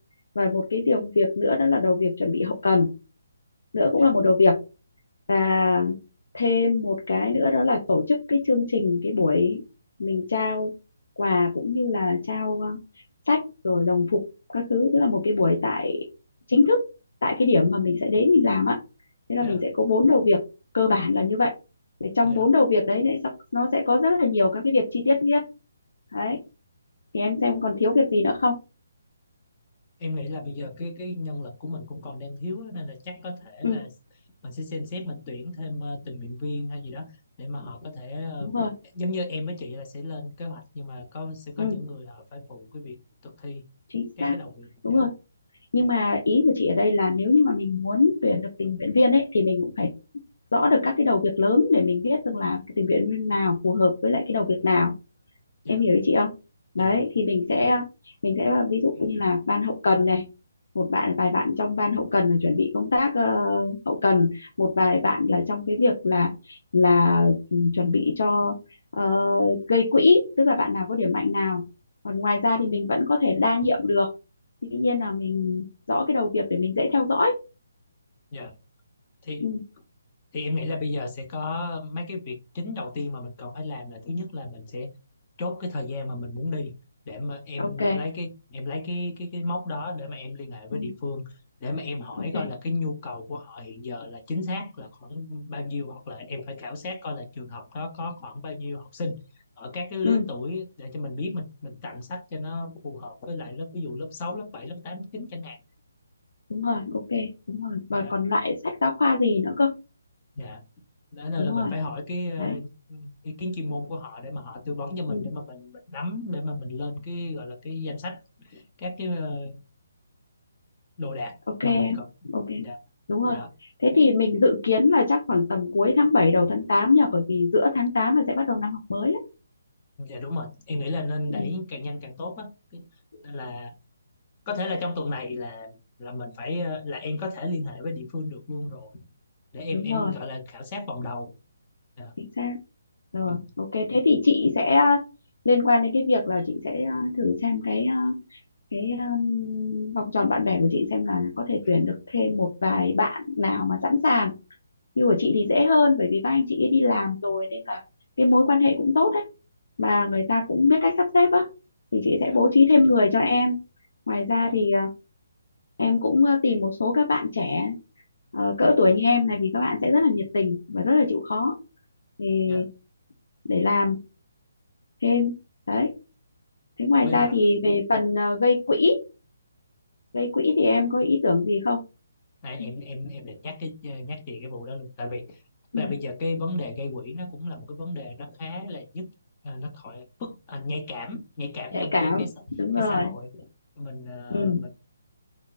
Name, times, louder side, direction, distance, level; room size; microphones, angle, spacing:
voice 1, 0.3-2.9 3.7-4.6 5.3-6.0 6.3-9.6 10.0-10.7 11.2-12.8 13.3-14.2 14.5-16.0 16.5-16.8 17.2-18.8 19.3-20.4 20.7-21.5 22.0-25.5 26.1-26.4 27.1-28.5 33.6-33.8 38.4-38.7 41.6-41.8 43.9-44.4 44.8-45.1 45.7-49.9 50.5-54.9 55.7-56.3 56.7-57.8 58.2-60.2 60.7-68.6 68.9-71.6 72.0-74.1 74.7-77.3 79.4-79.6 87.6-88.0 90.7-90.9 92.3-92.5 100.0-100.3 106.5-109.7 111.4-111.7 112.4-112.6 115.1-115.3 121.6-122.0 122.3-122.7 123.1-123.4 123.8-129.2 131.3-131.5 139.7-140.2 142.2-142.6 143.1-145.0 145.4-148.4 148.7-154.3 155.0-157.8 158.2-159.2 159.8-161.5 161.9-163.6 164.1-164.9 165.8-167.7 168.3-171.5 172.2-172.7 173.4-174.0 175.0-175.3 175.7-175.9 176.8-179.0 180.1-181.8 182.6-182.7 185.7-185.9 191.7-192.2 192.6-193.1 194.3-194.6, left 3 dB, 75° left, 0.7 m, -22 dB
voice 2, 30.0-33.9 34.4-37.1 37.4-38.5 38.9-43.6 44.2-45.0 55.7-55.8 56.8-57.0 78.3-78.5 79.2-79.4 80.3-84.9 85.4-86.7 87.1-91.3 91.6-99.2 99.6-105.6 107.9-108.1 110.4-110.6 111.1-119.6 121.0-122.1 122.6-122.8 123.3-123.5 130.0-132.9 133.2-133.7 134.5-138.9 139.5-141.3 142.0-142.1 143.3-143.4 162.2-162.4 164.4-164.6 172.5-172.7 177.0-177.4 182.4-185.4 185.8-189.1 189.4-192.3 192.8-193.3 193.8-194.7, left 2 dB, 30° left, 0.7 m, -33 dB
3.8 x 2.4 x 2.4 m
hypercardioid pair, 155°, 0 cm